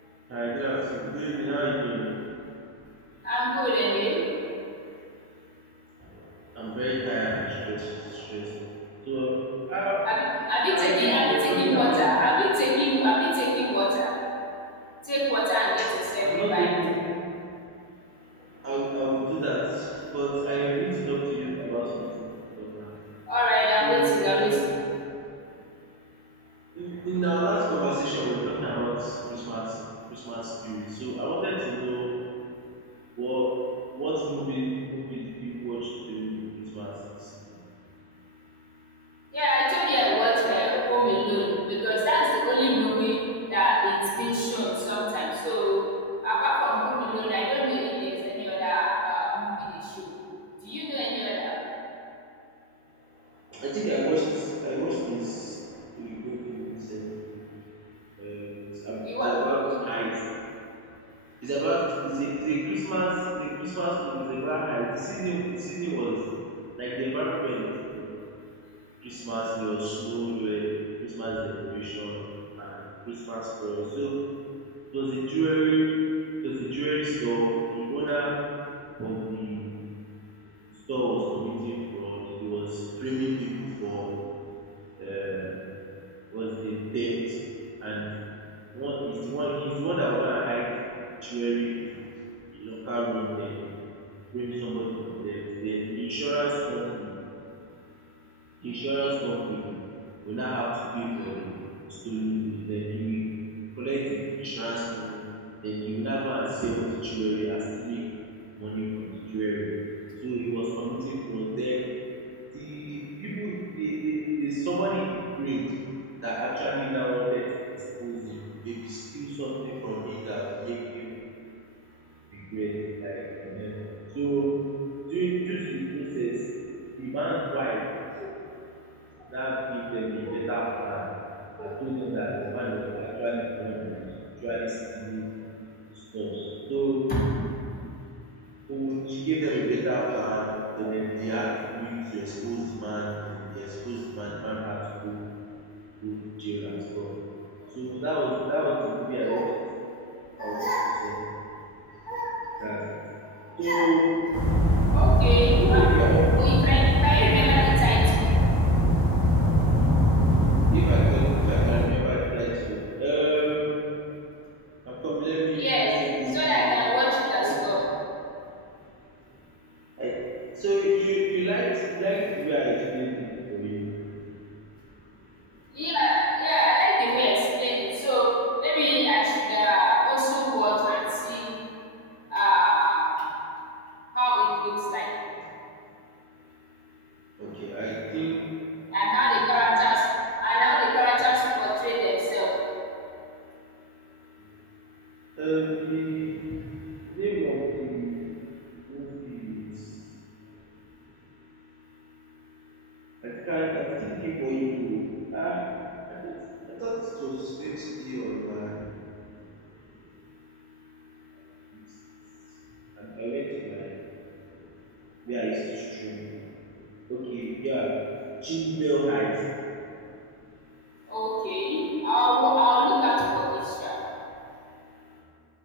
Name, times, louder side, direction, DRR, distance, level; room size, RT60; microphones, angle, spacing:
voice 1, 0.3-2.2 6.0-6.3 6.5-8.7 9.1-9.4 9.7-10.1 10.7-12.0 16.2-16.9 18.4-22.9 23.8-24.7 26.7-29.8 30.1-32.1 33.2-33.6 34.0-36.9 37.2-37.6 53.5-57.4 58.2-60.1 61.4-66.2 66.8-68.1 69.0-70.7 71.0-72.2 72.6-74.1 74.9-76.0 76.4-78.4 79.0-79.7 80.9-84.1 85.0-85.7 86.3-87.4 87.8-88.1 88.7-90.7 91.2-92.0 92.5-93.8 94.3-97.1 98.6-99.7 100.2-101.5 102.0-103.3 103.8-105.2 105.6-108.0 108.6-109.7 110.2-111.8 112.5-115.7 116.2-121.1 122.3-123.8 124.1-124.5 125.1-126.4 127.0-127.8 129.3-131.1 131.6-134.0 134.4-135.3 135.9-137.1 138.7-145.2 146.0-147.1 147.8-149.5 150.4-150.7 151.0-151.1 152.6-153.0 153.6-154.1 155.5-156.5 160.7-163.9 164.9-166.8 167.4-167.6 170.0-170.2 170.6-173.9 187.4-188.5 195.4-196.6 197.0-198.3 198.9-199.8 203.2-205.7 206.1-206.4 206.7-208.8 213.0-213.9 215.3-216.4 217.1-217.9 218.4-219.4, right 1 dB, 30° right, -7 dB, 0.4 m, -30 dB
voice 2, 3.2-4.2 10.0-14.1 15.1-16.7 23.3-24.5 39.3-43.2 43.5-45.8 46.2-50.1 50.6-51.5 59.0-59.3 59.6-59.8 101.1-101.4 130.2-130.3 131.6-131.7 132.3-132.4 137.1-137.2 149.3-149.4 150.4-151.1 152.1-152.6 153.6-153.9 154.9-155.8 156.3-158.4 165.6-165.9 166.3-167.8 175.7-178.3 178.6-181.5 182.3-183.1 184.1-185.1 188.9-190.0 190.4-192.5 221.1-224.0, equal, 20° left, -8 dB, 0.9 m, -24 dB
sound 1, 154.3-161.9, equal, 40° left, 1.4 m, -21 dB
4.1 x 2.4 x 4.5 m, 2.5 s
cardioid pair, 160°, 50 cm